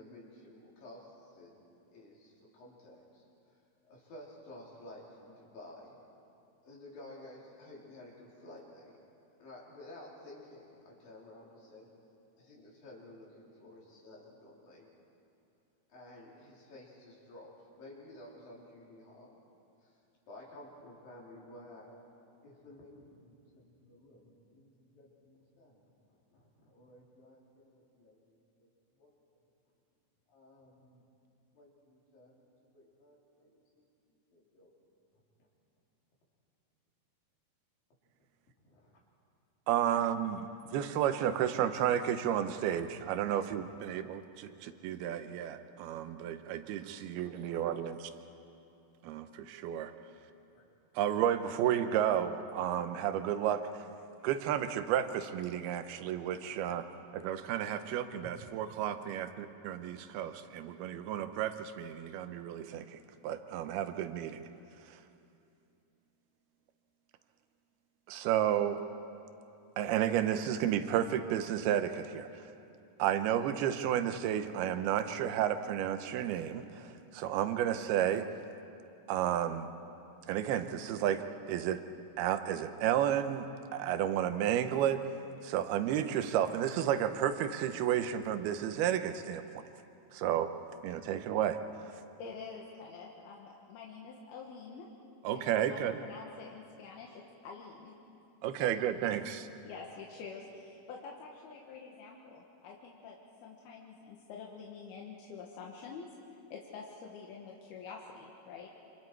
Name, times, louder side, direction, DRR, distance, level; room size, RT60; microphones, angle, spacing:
voice 1, 0.0-3.3 3.8-6.0 6.6-9.0 9.4-11.9 12.4-14.9 15.9-19.3 19.8-19.9 20.3-21.9 22.4-25.9 26.3-28.7 29.0-29.4 30.3-31.0 31.5-33.8 34.3-34.7 38.7-39.0 42.3-42.4 46.0-47.0 50.5-50.6 56.0-56.1 58.1-58.3, left 1 dB, 65° left, -4 dB, 5.3 m, -53 dB
voice 2, 39.7-48.1 49.0-49.9 51.0-53.8 54.2-56.9 57.1-64.4 64.9-65.0 68.1-68.8 69.8-72.3 73.0-78.3 79.1-79.7 80.3-81.8 82.2-85.0 85.4-89.6 90.1-90.5 90.8-91.6 95.2-95.9 98.4-99.5, right 10 dB, 90° right, 9 dB, 2.8 m, -32 dB
voice 3, 92.2-94.9 95.3-97.9 98.6-98.9 99.6-106.1 106.5-108.7, left 5 dB, 85° left, -1 dB, 3.4 m, -47 dB
27.0 x 26.5 x 4.7 m, 2.7 s
omnidirectional pair, 4.3 m